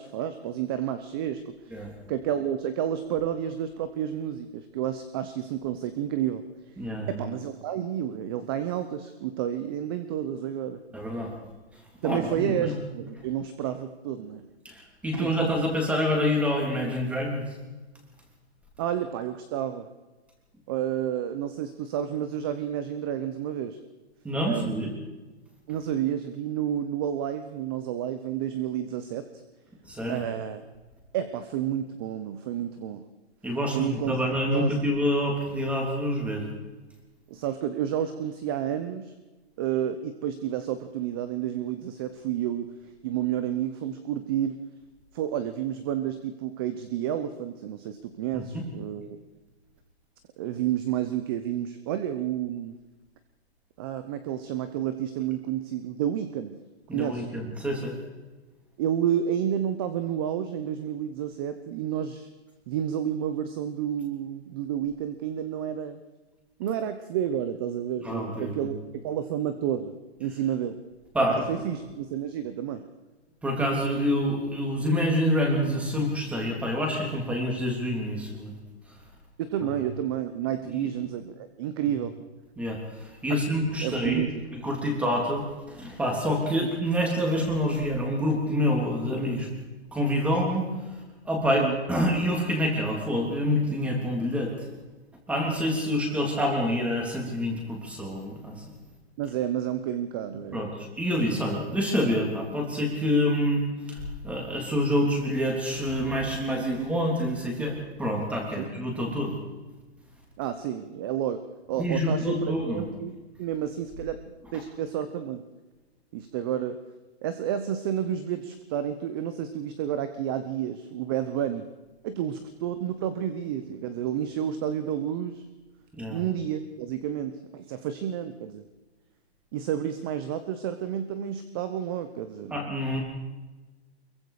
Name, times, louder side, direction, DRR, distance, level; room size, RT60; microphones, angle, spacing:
voice 1, 0.0-1.8 2.1-6.4 7.1-10.8 12.0-14.5 15.1-15.5 18.8-19.9 20.7-23.8 24.5-24.9 25.7-29.4 30.1-30.6 31.1-33.1 33.7-34.2 34.5-34.8 37.3-39.1 39.6-42.7 43.0-44.7 45.1-49.2 50.4-52.7 53.8-56.6 56.9-57.3 58.8-62.3 62.7-66.0 66.6-68.8 69.0-70.8 71.3-72.9 79.4-82.2 83.8-84.4 91.5-91.8 99.2-100.6 108.6-109.1 110.4-111.4 111.7-114.2 114.5-115.4 116.1-116.8 117.2-121.7 122.0-125.4 126.1-128.6 129.5-132.6, right 10 dB, 20° right, 10 dB, 0.8 m, -30 dB
voice 2, 6.8-7.1 10.9-11.3 12.0-12.7 14.6-14.7 15.0-17.4 24.2-24.9 29.9-30.2 33.4-36.5 48.3-48.6 56.9-58.0 68.0-68.7 71.1-71.4 73.4-78.5 80.7-80.9 82.6-84.2 84.5-89.5 89.9-90.7 91.2-94.5 95.3-98.7 100.5-103.6 103.9-109.4 111.8-112.9 125.9-126.2 132.5-133.0, equal, 5° right, 1 dB, 3.2 m, -27 dB
24.0 x 22.5 x 5.0 m, 1.2 s
hypercardioid pair, 165°, 33 cm